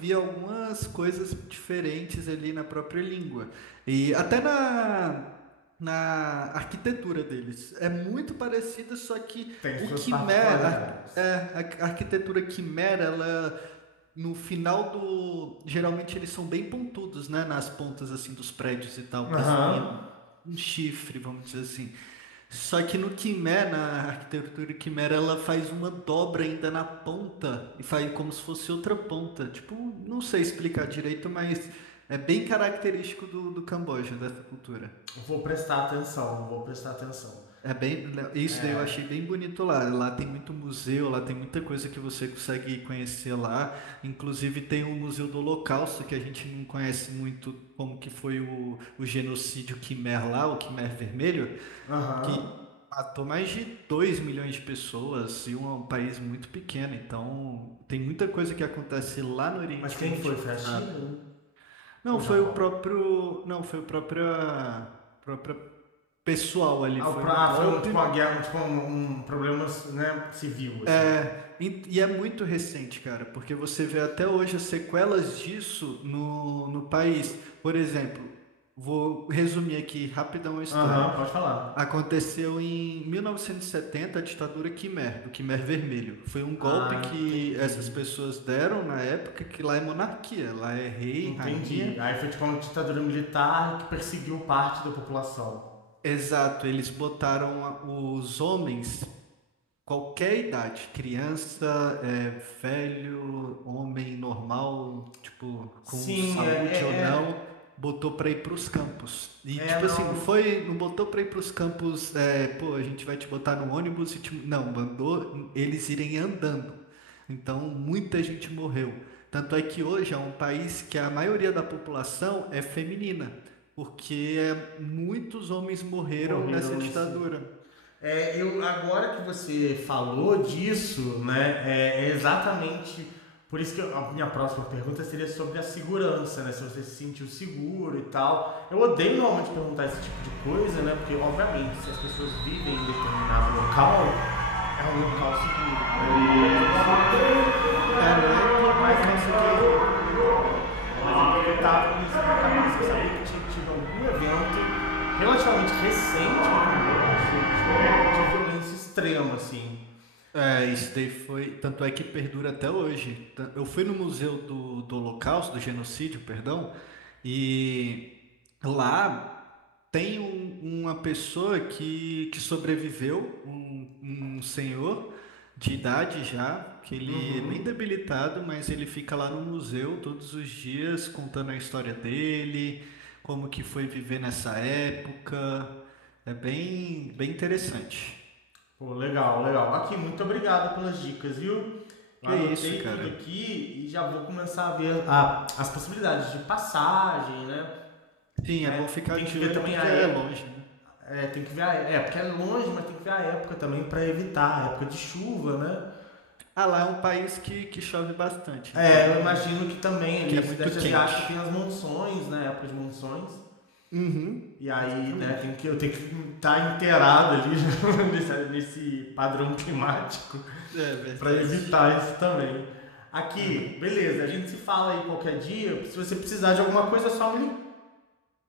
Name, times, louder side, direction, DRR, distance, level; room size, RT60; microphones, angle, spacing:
voice 1, 0.0-5.2 5.8-10.8 11.2-13.8 14.2-19.3 19.7-19.9 20.4-34.3 34.6-34.9 37.6-51.9 52.2-52.4 52.9-56.4 56.7-60.2 60.6-60.8 61.7-64.9 65.3-65.6 66.3-68.0 70.9-78.3 78.8-81.0 81.8-91.9 96.0-99.1 99.9-105.0 105.4-107.3 107.8-116.7 116.9-123.3 123.8-127.5 144.9-145.3 148.0-149.8 150.1-150.9 160.3-168.0 168.6-169.2 169.9-185.7 186.3-188.2 192.3-193.1 198.4-200.7 206.6-209.2 210.3-211.3 213.9-214.4 214.8-215.3 220.7-221.4 223.4-223.7, right 6 dB, 70° right, 10 dB, 0.3 m, -30 dB
voice 2, 9.6-10.9 19.3-19.8 20.5-20.7 21.5-21.6 35.1-37.4 38.5-38.9 51.9-52.4 59.8-61.2 62.1-62.5 67.0-71.1 80.7-81.7 86.6-87.9 91.2-95.7 105.9-107.2 109.5-110.2 126.2-127.2 128.0-133.2 133.5-144.3 144.8-147.2 147.9-148.2 148.7-149.1 149.4-149.7 151.0-159.8 174.2-174.3 177.1-177.6 188.8-191.7 192.2-197.8 198.6-198.8 199.2-200.2 201.0-206.1 208.7-213.4 214.6-220.8 221.2-227.5, left 3 dB, 75° left, 4 dB, 0.5 m, -27 dB
sound 1, 139.8-158.3, equal, 55° right, 1.3 m, -24 dB
4.7 x 3.4 x 3.0 m, 1.2 s
head